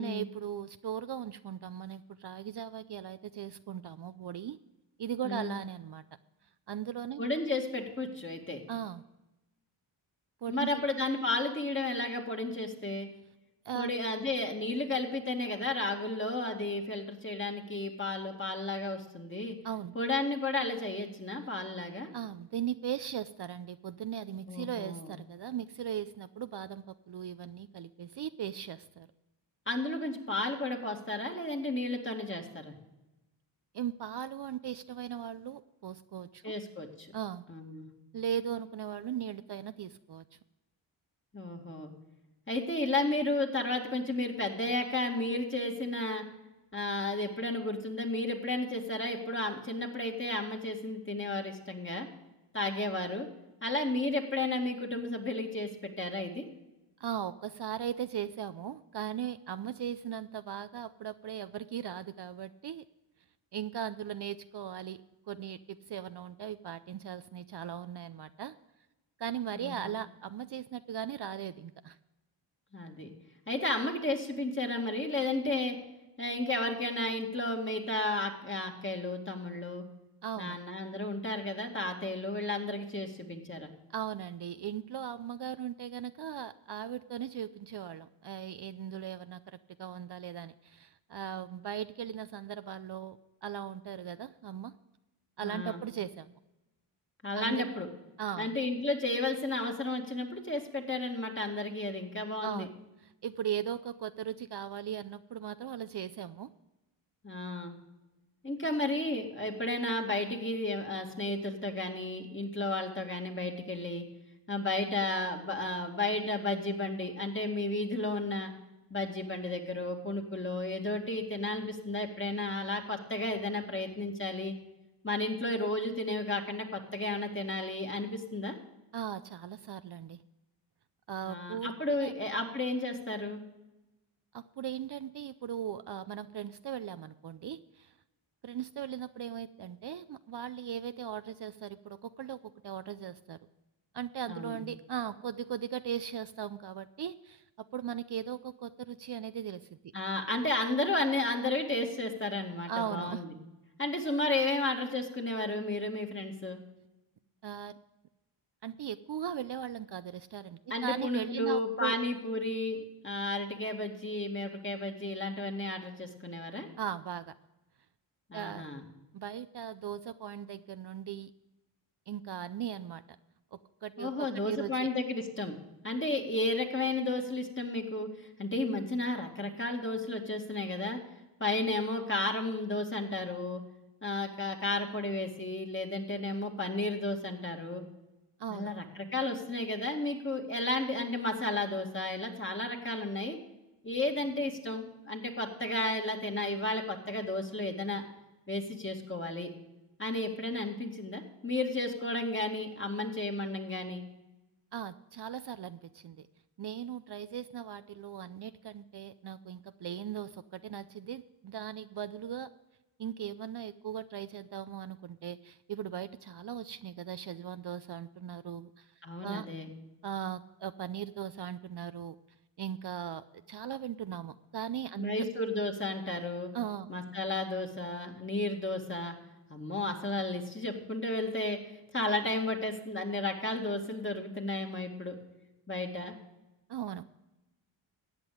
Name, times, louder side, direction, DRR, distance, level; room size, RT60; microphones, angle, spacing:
voice 1, 0.0-4.6 5.0-6.0 6.7-7.3 8.7-9.0 10.4-10.8 13.7-13.9 19.6-19.9 22.1-29.1 33.7-36.6 37.1-37.4 38.1-40.2 57.0-62.8 63.5-65.0 65.3-68.6 69.2-72.0 80.2-80.6 83.9-89.4 89.8-94.8 95.4-96.3 97.3-97.6 98.2-98.6 102.4-102.7 103.0-106.5 128.9-130.2 131.1-132.1 134.3-137.9 138.4-143.4 143.9-149.7 152.7-153.3 157.4-157.8 158.6-162.0 166.8-167.3 168.3-168.7 169.1-171.3 172.1-173.0 173.5-174.9 188.4-188.7 204.7-206.3 206.6-212.5 213.0-218.9 219.2-219.5 220.0-222.2 222.6-225.2 226.5-226.9 236.7-237.0, right 10 dB, 55° right, 12 dB, 0.6 m, -38 dB
voice 2, 5.2-5.6 7.2-8.6 10.5-13.1 13.8-19.6 20.0-22.1 24.5-25.1 29.7-32.7 36.4-37.1 37.5-37.9 41.3-41.9 42.5-46.2 46.7-52.1 52.5-53.3 53.6-56.5 69.5-70.0 72.7-73.1 73.5-75.8 76.2-79.8 80.4-83.7 95.4-95.8 97.2-97.9 98.4-102.7 107.2-107.8 108.4-114.0 114.5-118.5 118.9-124.5 125.0-128.6 131.2-133.4 144.3-144.6 149.9-153.3 153.8-156.6 160.7-166.7 168.3-168.8 174.0-175.6 175.8-181.0 181.4-183.6 184.0-187.8 188.5-193.4 193.8-198.0 198.5-199.5 200.0-204.0 219.0-219.7 225.0-226.5 226.9-229.1 229.5-231.6 231.9-235.2 235.7-236.1, left 2 dB, 25° left, 3 dB, 2.2 m, -33 dB
14.0 x 8.7 x 4.9 m, 1.0 s
cardioid pair, 45°, 50 cm